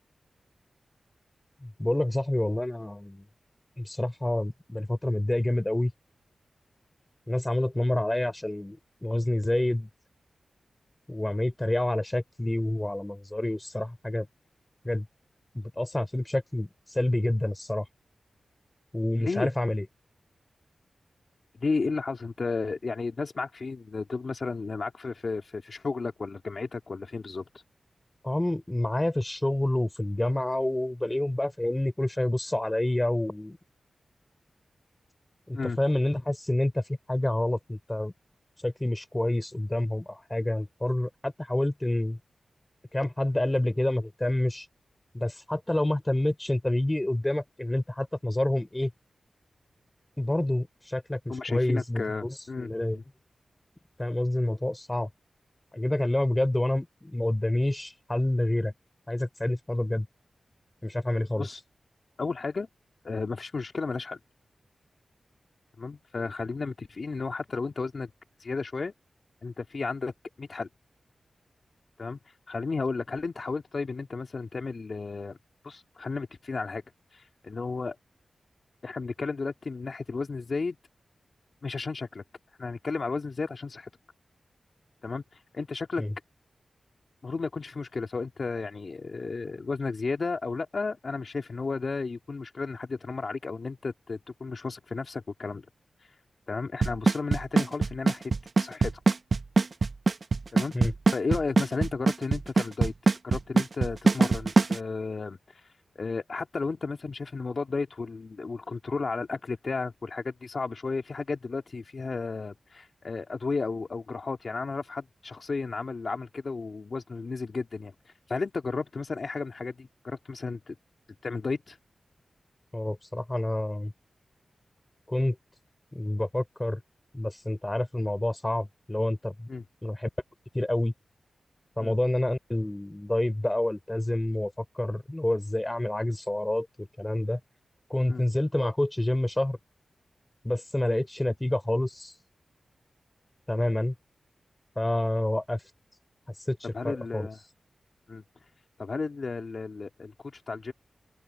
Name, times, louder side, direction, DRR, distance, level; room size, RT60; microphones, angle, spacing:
voice 1, 1.6-3.3 3.8-5.9 7.3-9.9 11.1-14.3 14.8-15.1 15.5-17.8 18.9-19.9 28.2-33.6 35.5-38.1 38.6-42.2 42.9-44.7 45.1-48.9 50.2-51.2 51.5-53.0 54.0-55.1 55.7-58.7 59.1-60.1 60.8-61.5 86.0-86.1 100.7-100.9 122.7-123.9 125.1-125.4 125.9-126.8 127.1-129.5 129.8-130.1 130.5-130.9 131.8-137.4 137.9-139.6 140.4-142.1 143.5-143.9 144.8-145.6 146.5-146.6 146.8-147.3, left 1 dB, 20° left, 4.2 m, -28 dB
voice 2, 19.2-19.5 21.6-27.6 35.5-35.8 51.3-53.0 61.3-61.6 62.2-62.7 63.0-64.2 65.8-68.1 68.4-68.9 69.4-70.7 72.0-75.4 75.6-76.8 77.1-78.0 78.8-80.8 81.6-82.2 82.6-83.9 85.0-86.0 87.2-95.7 96.0-96.1 96.5-98.3 98.6-98.9 100.5-100.7 101.1-102.9 103.2-105.7 106.0-120.7 121.2-121.8 129.5-129.6 131.8-132.0 138.1-138.2 146.7-147.4 148.1-148.2 148.8-150.7, left 4 dB, 60° left, 2.1 m, -33 dB
Drum kit / Snare drum / Bass drum, 96.8-104.8, right 4 dB, 60° right, 1.0 m, -22 dB
open air
cardioid pair, 45°, 0 cm